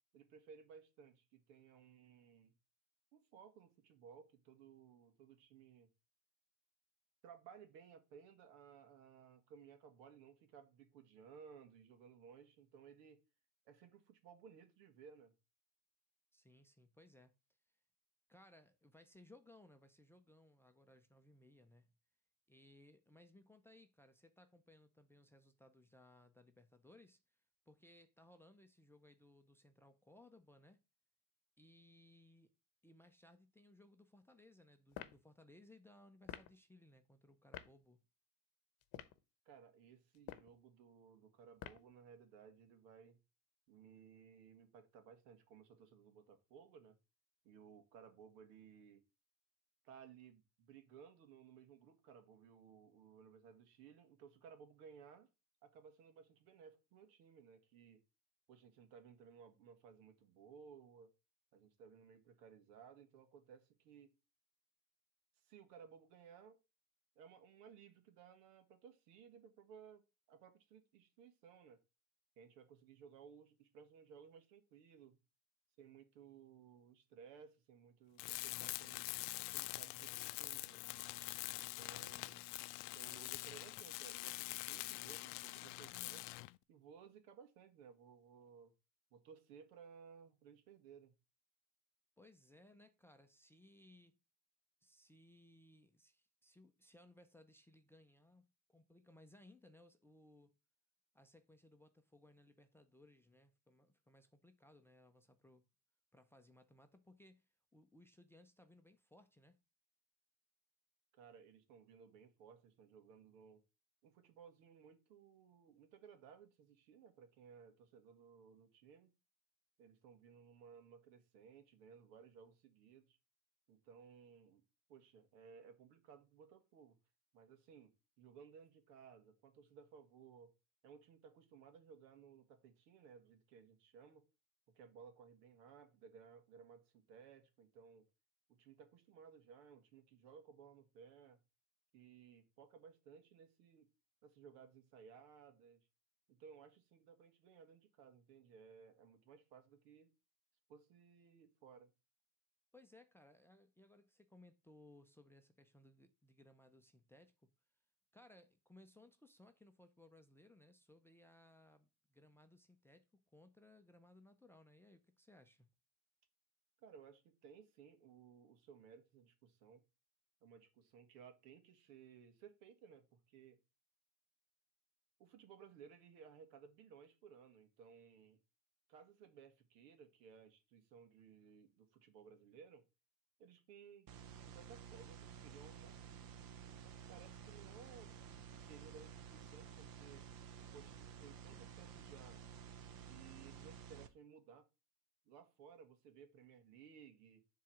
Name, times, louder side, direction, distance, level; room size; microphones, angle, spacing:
voice 1, 0.1-2.5 3.1-5.9 7.2-13.2 13.7-15.3 39.5-43.2 43.7-47.0 47.4-49.0 49.8-55.3 55.6-58.0 58.5-61.1 61.5-64.1 65.4-66.6 67.2-70.0 70.3-71.8 72.4-75.2 75.8-79.1 79.5-80.8 81.8-82.4 82.9-86.3 86.7-88.7 89.1-91.1 111.1-113.6 114.0-119.1 119.8-123.2 123.7-124.6 124.9-127.0 127.3-130.5 130.8-134.3 134.7-138.1 138.5-141.4 141.9-143.9 144.2-145.8 146.3-150.1 150.7-151.9 166.8-169.8 170.4-173.6 175.2-178.4 178.9-182.8 183.4-184.1 184.4-186.3 186.8-190.3 190.7-192.4 193.1-194.7 195.3-197.4, right 7 dB, 85° right, 1.9 m, -60 dB
voice 2, 16.3-17.3 18.3-21.9 22.5-27.4 27.7-30.8 31.6-32.5 32.8-38.0 92.2-94.2 94.8-100.5 101.1-105.7 106.1-109.6 152.7-157.5 158.1-165.7, left 1 dB, 5° left, 0.5 m, -64 dB
sound 1, 34.9-35.2 36.2-36.5 37.5-37.7 38.8-39.2 40.1-40.5 41.6-41.9, left 12 dB, 50° left, 0.9 m, -49 dB
Tools, 78.2-86.6, left 23 dB, 80° left, 0.5 m, -45 dB
sound 2, 184.1-194.1, right 8 dB, 50° right, 1.0 m, -53 dB
7.3 x 3.8 x 6.0 m
cardioid pair, 135°, 47 cm